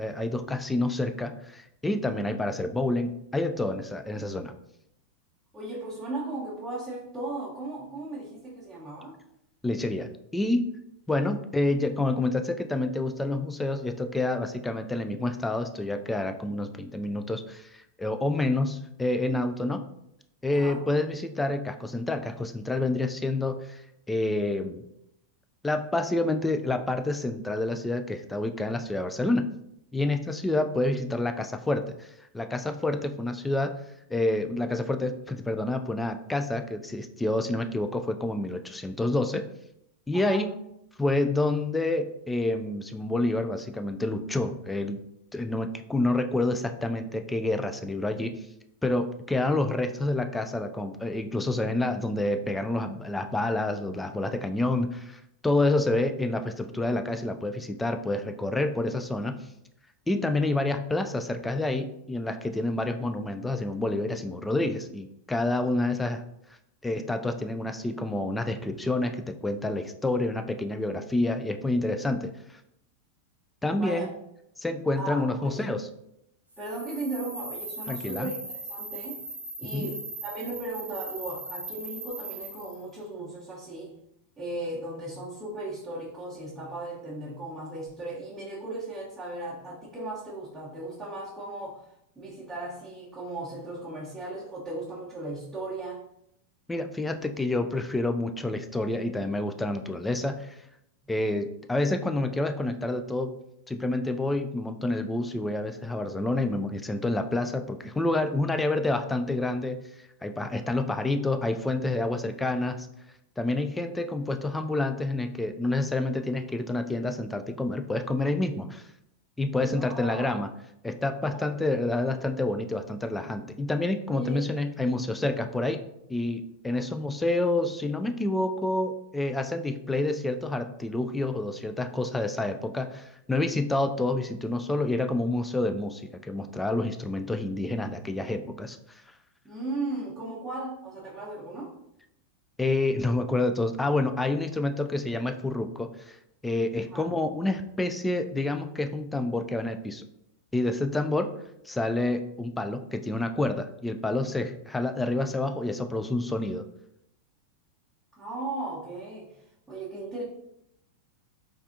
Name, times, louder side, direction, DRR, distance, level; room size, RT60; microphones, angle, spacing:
voice 1, 0.0-4.5 9.6-10.7 11.1-17.7 18.0-19.8 20.4-23.8 24.1-24.8 25.6-29.5 29.9-32.1 32.3-33.7 34.1-39.5 40.1-40.5 41.0-45.0 45.3-48.3 48.8-59.4 60.1-66.2 66.8-72.3 73.6-74.1 74.6-75.8 77.9-78.3 79.7-79.9 96.7-100.6 101.1-103.4 103.7-109.8 110.2-112.9 113.4-118.8 119.4-120.5 120.8-125.8 126.1-138.8 142.6-146.2 146.4-150.0 150.5-151.3 151.7-156.7, left 2 dB, 10° left, 7 dB, 0.3 m, -28 dB
voice 2, 5.5-9.1 20.5-20.8 40.1-40.4 73.7-74.1 74.9-75.7 76.6-79.2 79.6-83.9 84.4-96.0 101.0-101.1 119.8-120.4 121.3-121.4 124.1-124.5 126.7-126.9 139.4-141.7 146.8-147.1 158.2-159.3 159.7-160.2, right 2 dB, 5° right, -9 dB, 0.9 m, -36 dB
sound 1, 76.5-82.8, right 2 dB, 90° left, 0.8 m, -39 dB
3.5 x 3.3 x 2.6 m, 0.78 s
figure-of-eight pair, 90°, 0 cm